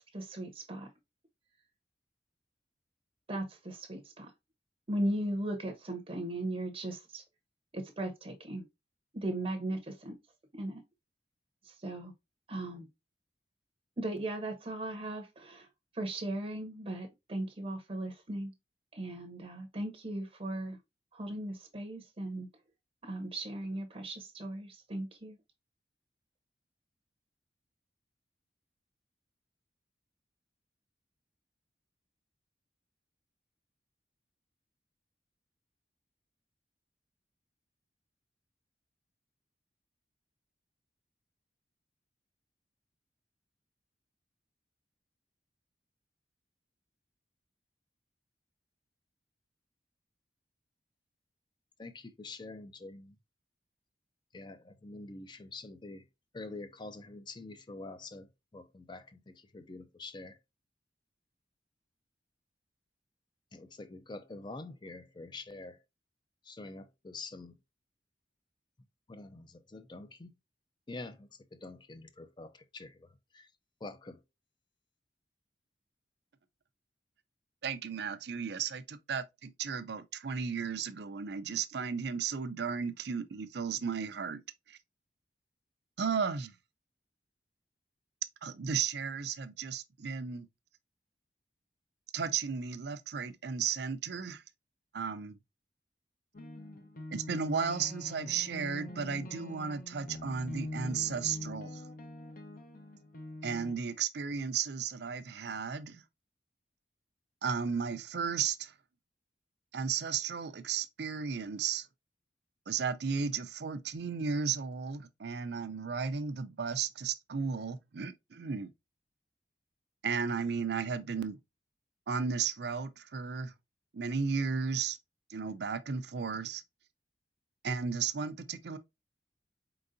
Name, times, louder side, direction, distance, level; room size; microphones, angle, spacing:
voice 1, 0.1-0.9 3.3-4.3 4.9-7.2 7.7-8.7 9.1-10.1 10.5-10.8 11.6-12.1 12.5-12.9 14.0-15.7 15.9-18.5 18.9-20.8 21.1-22.5 23.0-25.4, right 1 dB, 35° right, 0.7 m, -37 dB
voice 2, 51.8-53.2 54.3-56.1 56.3-58.3 58.5-60.4 63.5-65.8 66.5-67.5 69.1-70.3 70.9-73.1 73.3-73.5 73.8-74.2, left 3 dB, 25° left, 0.5 m, -46 dB
voice 3, 77.6-84.4 84.7-84.8 86.0-86.5 88.4-90.5 92.1-94.4 94.9-95.4 97.1-101.8 103.4-106.0 107.4-108.7 109.7-111.9 112.7-118.7 120.0-121.4 122.1-123.5 123.9-125.0 125.3-126.6 127.6-128.8, right 6 dB, 70° right, 0.5 m, -34 dB
Why Moody D Sharp, 96.3-103.7, left 1 dB, 55° left, 0.8 m, -44 dB
4.5 x 3.9 x 2.6 m
head